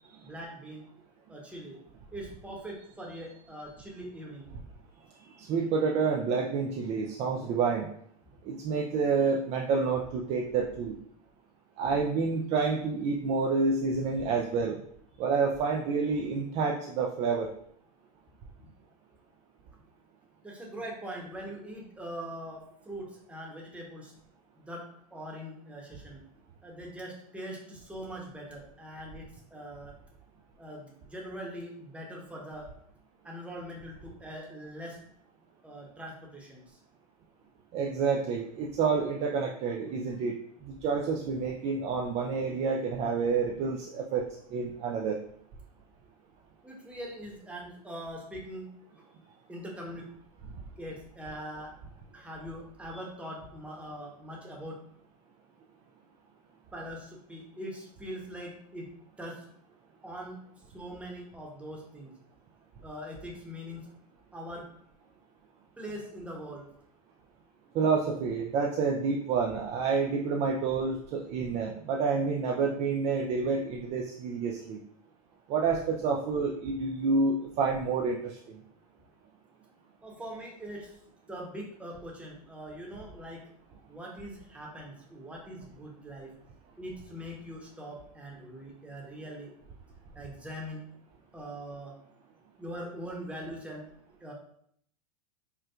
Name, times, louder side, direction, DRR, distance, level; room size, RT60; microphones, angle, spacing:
voice 1, 0.2-0.8 1.3-1.8 2.1-4.5 18.6-18.7 20.4-24.1 24.6-24.8 25.1-26.2 26.6-29.9 30.6-32.7 33.2-35.0 35.6-36.8 46.6-48.7 49.5-50.1 50.8-51.7 52.1-54.8 56.7-58.9 59.2-59.5 60.0-60.4 60.7-62.1 62.8-63.9 64.3-64.7 65.8-66.6 80.0-80.9 81.3-83.4 83.9-86.3 86.8-89.5 90.1-90.8 91.3-91.9 92.6-93.8 94.2-94.3, equal, 5° right, -2 dB, 0.9 m, -42 dB
voice 2, 5.4-7.9 8.4-11.0 11.8-14.8 15.2-17.5 37.7-40.3 40.6-44.2 44.5-45.2 67.7-74.8 75.5-78.6, right 5 dB, 35° right, 0 dB, 0.4 m, -28 dB
4.3 x 2.2 x 2.3 m, 0.66 s
hypercardioid pair, 100°, 20 cm